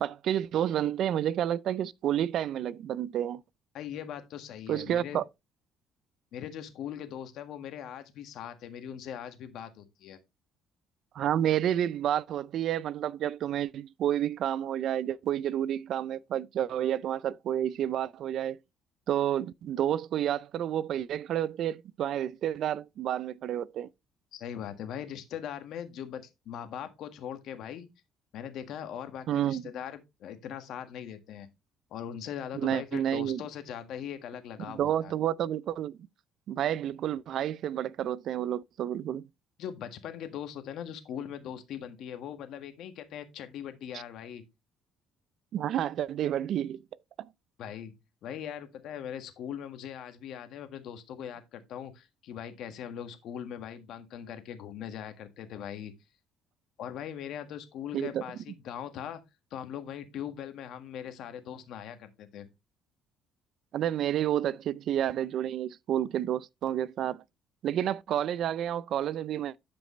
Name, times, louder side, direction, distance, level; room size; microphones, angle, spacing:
voice 1, 0.0-3.4 4.7-5.2 11.1-18.6 19.1-23.9 29.3-29.6 32.6-33.4 34.7-36.0 36.5-39.3 45.5-46.8 57.9-58.2 63.7-67.2 67.6-69.6, right 10 dB, 60° right, 0.4 m, -30 dB
voice 2, 3.7-5.2 6.3-10.2 24.3-27.9 28.3-31.5 31.9-35.1 39.6-44.4 47.6-47.9 48.2-55.9 56.8-59.2 59.5-62.5, left 9 dB, 70° left, 1.5 m, -40 dB
12.0 x 5.2 x 3.1 m
cardioid pair, 105°, 0 cm